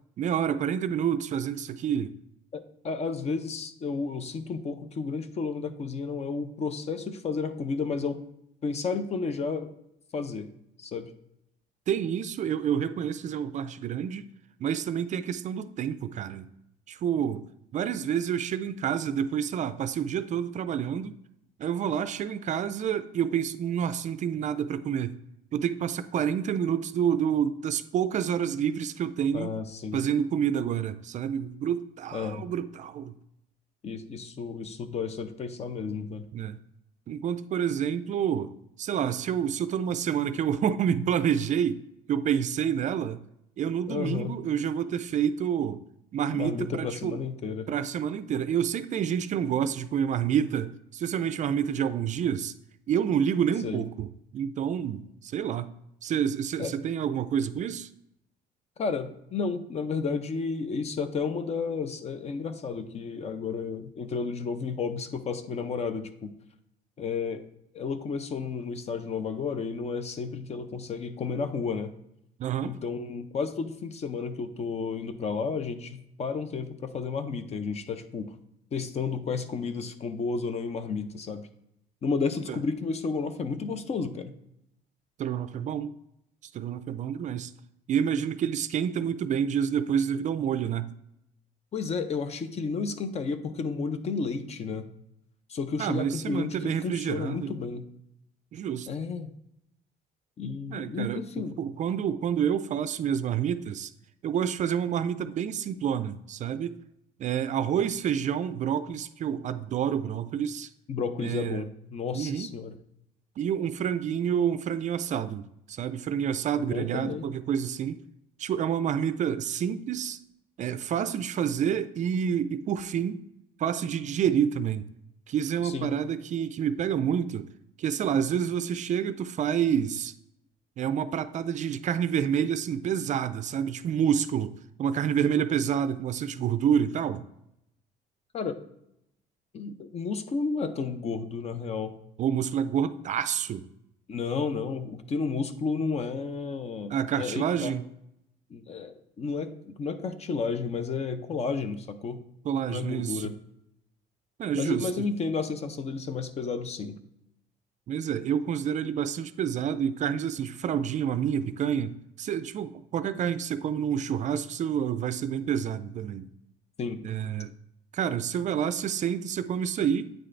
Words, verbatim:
Meia hora, quarenta minutos fazendo isso aqui. A- Às vezes eu, eu sinto um pouco que o grande problema da cozinha não é o processo de fazer a comida, mas é o pensar e planejar fazer, sabe? Tem isso, eu, eu reconheço que isso é uma parte grande, mas também tem a questão do tempo, cara. Tipo, várias vezes eu chego em casa depois, sei lá, passei o dia todo trabalhando, aí eu vou lá, chego em casa e eu penso, nossa, não tem nada para comer. Vou ter que passar quarenta minutos do, do- das poucas horas livres que eu tenho Ah, sim. fazendo comida agora, sabe? Brutal, É, brutal, i- isso, isso dói só de pensar mesmo, velho. né? Enquanto, por exemplo, sei lá, se eu, se eu tô numa semana que eu me planejei, que eu pensei nela, eu no domingo Aham. eu já vou ter feito marmita Marmita para pra semana tipo, inteira. para a semana inteira. Eu sei que tem gente que não gosta de comer marmita, especialmente marmita de alguns dias, e eu não ligo nem um Sei. pouco. Então, sei lá. Você É, tem alguma coisa com isso? cara, não, na verdade, isso é até uma das. É, é engraçado que agora, entrando de novo em hobbies que eu faço com minha namorada, tipo, é, ela começou num, num estágio novo agora e não é sempre que ela consegue comer na rua, né? Aham. Então, quase todo fim de semana que eu tô indo pra lá, a gente para um tempo pra fazer marmita. A gente tá, tipo, testando quais comidas ficam boas ou não em marmita, sabe? Numa dessas eu descobri que meu estrogonofe é muito gostoso, cara. Estrogonofe é bom. Estrogonofe é bom demais. E eu imagino que ele esquenta muito bem dias depois devido ao molho, né? Pois é, eu achei que ele não esquentaria porque no molho tem leite, né? Só que eu Ah, cheguei à mas se conclusão de manter que bem funciona muito refrigerado, bem. justo. É, e, É, cara, enfim, qu- quando, quando eu faço minhas marmitas, eu gosto de fazer uma marmita bem simplona, sabe? É, arroz, feijão, brócolis, porque eu adoro brócolis. brócolis é É, bom. Nossa uhum. senhora. E um franguinho, um franguinho assado, sabe? Franguinho assado, Bom grelhado, também. qualquer coisa assim. Tipo, é uma marmita simples, é fácil de fazer e, e, por fim, fácil de digerir também. Que isso é uma parada Sim. que, que me pega muito, que é, sei lá, às vezes você chega e tu faz é uma pratada de, de carne vermelha, assim, pesada, sabe? Tipo músculo. Uma carne vermelha pesada, com bastante gordura e tal. Cara, músculo não é tão gordo, na real. Ou o músculo é gordaço. Não, não. O que tem no músculo não é. A É, cartilagem, é- não é, não é cartilagem, mas é colágeno, sacou? Não é colágeno, é isso. gordura. É Mas, eu- mas justo. eu entendo a sensação dele ser mais pesado, sim. Mas é, eu considero ele bastante pesado e carnes assim, tipo fraldinha, maminha, picanha. Você, tipo, qualquer carne que você come num churrasco, você vai ser bem pesado também. Sim. Cara, você vai lá, você senta, você come isso aí.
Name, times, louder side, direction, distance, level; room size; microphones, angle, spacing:
voice 1, 0.2-2.1 11.9-14.3 14.6-16.5 16.9-17.4 17.7-21.2 21.6-25.2 25.5-29.5 29.9-33.2 36.3-36.6 37.1-41.8 42.1-43.2 43.6-45.8 46.1-47.2 47.7-52.5 52.9-55.7 56.0-57.9 72.4-72.7 82.5-82.6 85.2-85.9 86.5-87.5 87.9-90.9 95.8-97.5 98.5-98.9 100.7-101.2 101.6-103.9 104.2-106.8 107.2-110.7 111.2-111.6 112.1-112.5 113.4-118.0 118.4-120.2 120.6-123.2 123.6-124.9 125.3-127.5 127.8-130.1 130.8-134.5 134.8-137.3 142.2-143.7 146.9-147.9 152.4-153.3 154.4-154.9 157.9-166.3 167.0-167.5 167.9-170.1, right 8 dB, 45° right, 0.4 m, -28 dB
voice 2, 2.5-8.2 8.6-9.7 10.1-10.5 10.8-11.1 29.3-30.0 32.1-32.5 33.8-36.2 43.9-44.4 46.3-47.7 53.6-53.8 56.6-56.7 58.8-66.3 67.0-67.5 67.7-71.9 72.6-78.3 78.7-81.5 82.0-84.3 91.7-94.9 95.5-97.9 98.9-99.3 100.4-101.6 110.9-112.7 116.7-117.2 125.6-125.9 138.3-138.6 139.5-141.9 144.1-147.8 148.5-152.2 152.7-153.3 154.5-157.0 166.8-167.0, left 5 dB, 40° left, 0.6 m, -32 dB
8.7 x 3.7 x 3.3 m
cardioid pair, 110°, 17 cm